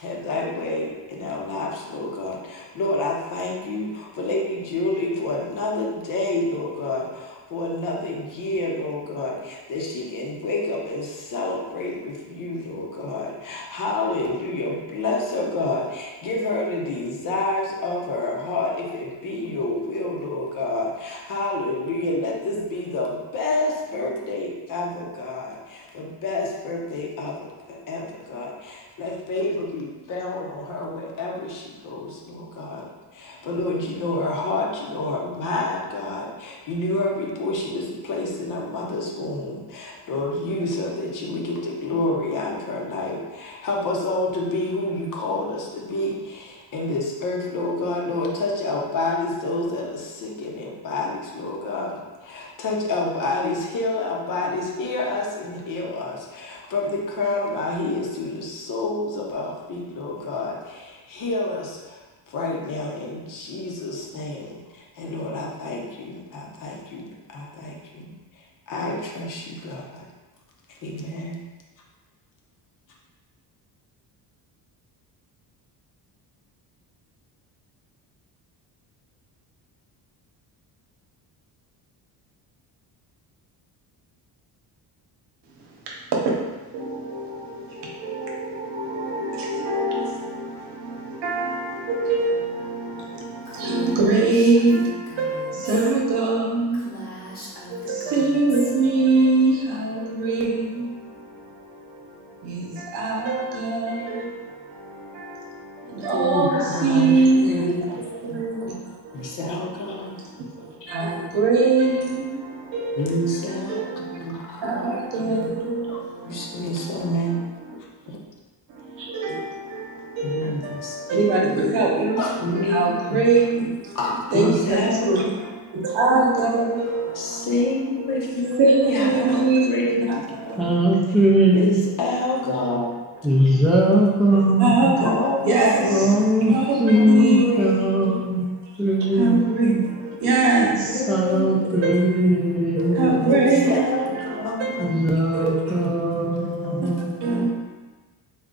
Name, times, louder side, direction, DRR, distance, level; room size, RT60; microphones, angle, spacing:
voice 1, 0.0-70.1 70.8-71.4 106.1-107.8 109.1-110.2 110.8-111.0 113.0-115.0 115.9-117.4 118.1-118.2 120.2-121.0 122.2-123.3 123.9-125.3 126.9-130.2 131.5-133.0 135.0-136.1 136.9-138.2 140.9-141.7 143.3-145.0 145.8-145.9 146.2-147.0, left 2 dB, 50° left, -1 dB, 0.7 m, -28 dB
voice 2, 85.9-86.4 86.7-107.7 108.1-113.2 113.5-114.2 114.6-117.1 118.7-124.0 124.3-127.5 128.0-128.2 128.6-129.7 130.1-130.8 132.5-132.7 134.3-136.1 136.5-137.5 139.1-141.0 141.7-142.0 142.8-144.9 145.3-145.8 146.8-146.9 147.2-147.5, right 3 dB, 80° right, -2 dB, 1.0 m, -23 dB
Female speech woman speaking, 93.4-95.9 96.3-96.4 96.7-98.7, equal, 20° left, 0.9 m, -40 dB
voice 3, 130.6-131.8 133.2-134.9 135.9-138.5 138.8-139.8 141.1-143.6 144.8-147.5, right 1 dB, ahead, -5 dB, 0.5 m, -20 dB
3.8 x 2.3 x 3.6 m, 1.3 s
cardioid pair, 145°, 41 cm